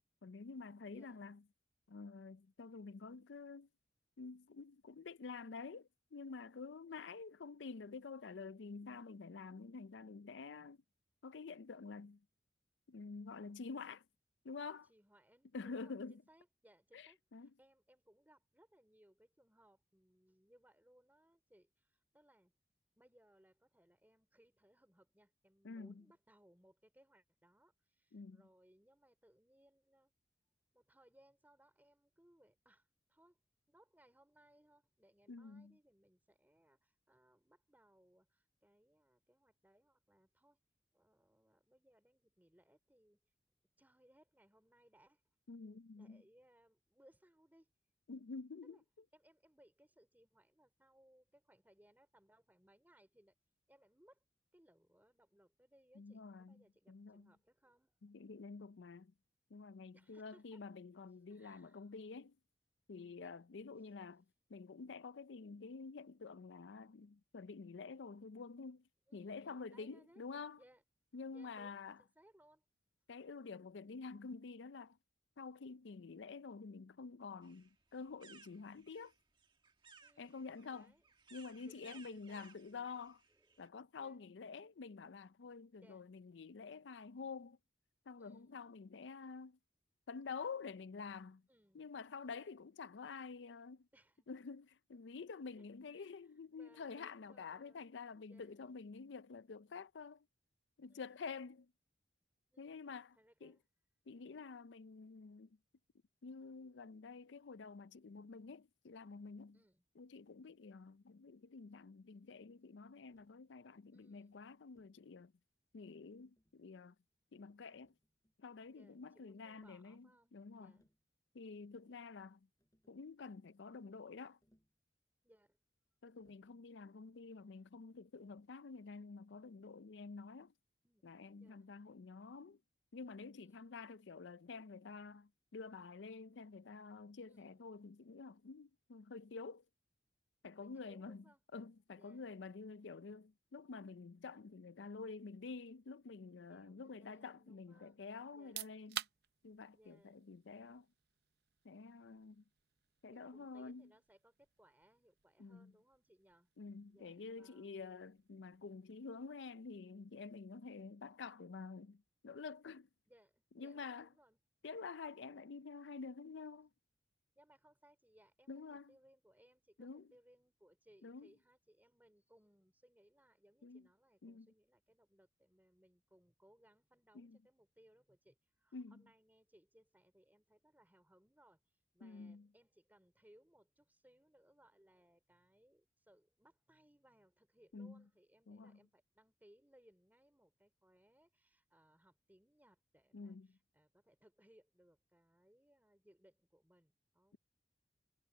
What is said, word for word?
Còn nếu như mà thấy rằng là uh, cho dù mình có cứ cũng cũng định làm đấy nhưng mà cứ mãi không tìm được cái câu trả lời vì sao mình phải làm, nên thành ra mình sẽ có cái hiện tượng là um, gọi là trì hoãn, đúng không? Trì hoãn, chính xác, dạ chính xác. Đó. Em em cũng gặp rất là nhiều cái trường hợp như vậy luôn đó chị. Tức là bây giờ là có thể là em khí thế hừng hực nha, em ừ. muốn bắt đầu một cái kế hoạch đó, ừ. rồi nhưng mà tự nhiên một thời gian sau đó em cứ vậy à thôi nốt ngày hôm nay thôi, để ngày ừ. mai đi thì mình sẽ uh, bắt đầu cái uh, kế hoạch đấy, hoặc là thôi uh, bây giờ đang dịp nghỉ lễ thì chơi hết ngày hôm nay đã, ừ. để uh, bữa sau đi. Tức là em em em bị cái sự trì hoãn, và sau cái khoảng thời gian đó tầm đâu khoảng mấy ngày thì lại, em lại mất cái lửa động lực đó đi á chị. Có bao giờ chị gặp trường hợp đó không? Chị bị liên tục mà. Nhưng mà ngày xưa khi mà mình còn đi làm ở công ty ấy thì uh, ví dụ như là mình cũng sẽ có cái tình cái hiện tượng là chuẩn bị nghỉ lễ rồi thôi buông thôi, nghỉ lễ xong rồi đấy, tính đấy, đấy. Đúng không? Yeah. Nhưng yeah, mà luôn. Cái ưu điểm của việc đi làm công ty đó là sau khi kỳ nghỉ lễ rồi thì mình không còn cơ hội để trì hoãn tiếp. Em công nhận không? Nhưng mà như chị em mình làm tự do và có sau nghỉ lễ mình bảo là thôi được rồi, mình nghỉ lễ vài hôm xong rồi hôm sau mình sẽ phấn đấu để mình làm. Nhưng mà sau đấy thì cũng chẳng có ai uh, ví cho mình những cái thời hạn nào cả, thế thành ra là mình tự cho mình cái việc là được phép uh, trượt thêm. Thế nhưng mà chị, chị nghĩ là mình như gần đây cái hồi đầu mà chị một mình ấy, chị làm một mình ấy, ừ. chị cũng bị uh, cũng bị cái tình trạng đình trệ như chị nói với em, là có cái giai đoạn chị bị mệt quá xong rồi chị uh, nghỉ, chị uh, chị mặc kệ ấy. Sau đấy thì yeah, cũng mất thời gian để mới đúng rồi. Yeah. Thì thực ra là cũng cần phải có đồng đội đó. Yeah. Cho dù mình không đi làm công ty hoặc mình không thực sự hợp tác với người ta, nhưng mà có đồng đội như em nói đó, là em yeah. tham gia hội nhóm. Nhưng mà nếu chỉ tham gia theo kiểu là xem người ta đưa bài lên, xem người ta chia sẻ thôi thì chị nghĩ là cũng hơi thiếu. Phải có người mà ừ, phải có người mà như kiểu như lúc mà mình chậm thì người ta lôi mình đi, lúc mình uh, lúc người ta chậm thì mình sẽ kéo người ta lên. Như vậy kiểu vậy thì sẽ sẽ sẽ đỡ hơn, thì nó sẽ có kết quả hiệu quả ừ. hơn, đúng không chị nhờ? Ừ. Để như chị uh, mà cùng chí hướng với em thì chị em mình có thể bắt cặp để mà nỗ lực. Yeah. Nhưng yeah, mà tiếc là hai chị em lại đi theo hai đường khác nhau. Nhưng mà không sao chị ạ, em đúng có mục tiêu riêng của em, chị có mục tiêu riêng của chị, đúng. Thì hai chị em mình cùng suy nghĩ lại, giống như ừ. chị nói là cùng ừ. suy nghĩ lại cái động lực để mà mình cùng cố gắng phấn đấu ừ. cho cái mục tiêu đó của chị. Ừ. Hôm nay nghe chị chia sẻ thì em thấy rất là hào hứng rồi, và ừ. em chỉ cần thiếu một chút xíu nữa gọi là cái sự bắt tay vào thực hiện ừ. luôn, thì em nghĩ là em phải đăng ký liền ngay một cái khóa uh, học tiếng Nhật để ừ. mà uh, có thể thực hiện được cái uh, dự định của mình. Đó.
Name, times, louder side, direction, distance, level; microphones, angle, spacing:
voice 1, 0.2-1.4 1.9-3.7 4.2-10.8 11.2-12.3 12.9-14.1 14.4-14.9 15.5-16.2 16.9-17.5 25.6-26.1 28.1-28.4 35.3-35.8 45.5-46.2 48.1-48.8 55.9-57.3 58.0-59.1 59.5-62.4 62.9-70.6 71.1-72.0 73.1-75.0 75.4-79.1 80.2-80.9 81.3-83.2 83.6-87.6 88.1-89.6 90.1-91.5 91.7-93.9 94.3-100.3 100.8-101.7 102.6-103.6 104.1-105.6 106.2-109.6 110.0-115.3 115.7-117.0 117.3-118.0 118.4-120.8 121.3-122.5 122.9-124.4 126.0-130.5 131.0-132.6 132.9-139.7 140.4-141.2 141.5-149.1 149.4-150.9 151.6-152.4 153.0-153.9 155.4-155.7 156.6-162.9 163.6-164.1 164.6-166.7 168.5-169.0 169.8-170.1 171.0-171.3 173.6-173.9 174.2-174.5 177.1-177.4 178.7-179.0 182.0-182.5 187.7-188.0 188.5-188.8 193.1-193.6, left 4 dB, 85° left, 0.5 m, -49 dB
voice 2, 0.8-1.4 6.9-7.2 14.9-17.2 17.6-22.5 23.0-30.1 30.7-33.4 33.7-40.6 40.9-43.2 43.8-45.2 45.6-47.7 48.2-48.3 48.7-48.8 49.1-53.3 53.7-54.2 54.5-58.0 59.9-60.6 61.3-61.9 63.2-63.5 63.8-64.0 69.1-70.3 70.6-70.8 71.3-72.6 80.0-81.0 81.6-82.9 83.3-83.6 84.0-84.2 85.8-86.0 88.2-88.7 91.5-91.9 92.3-92.5 93.9-94.3 95.6-95.7 95.9-96.2 96.5-97.9 98.2-98.6 100.9-101.6 102.5-103.6 109.5-109.8 113.9-114.4 118.7-120.8 125.2-125.6 130.8-131.1 131.4-131.7 133.4-133.6 137.3-137.7 140.5-141.4 141.9-142.2 146.5-148.6 149.7-150.3 153.1-156.5 156.8-157.8 163.1-164.4 167.3-197.4, right 1 dB, 10° right, 2.7 m, -69 dB
sound 1, 77.4-83.7, right 5 dB, 25° right, 1.6 m, -63 dB
Tap, 113.1-113.4 114.8-115.1 116.1-116.7 117.7-118.5 119.5-119.8 120.5-121.1 122.2-122.3 122.6-123.1 124.4-124.8 126.2-126.6 128.3-128.6, equal, 20° left, 4.0 m, -76 dB
sound 2, 148.3-161.0, right 11 dB, 60° right, 0.7 m, -54 dB
head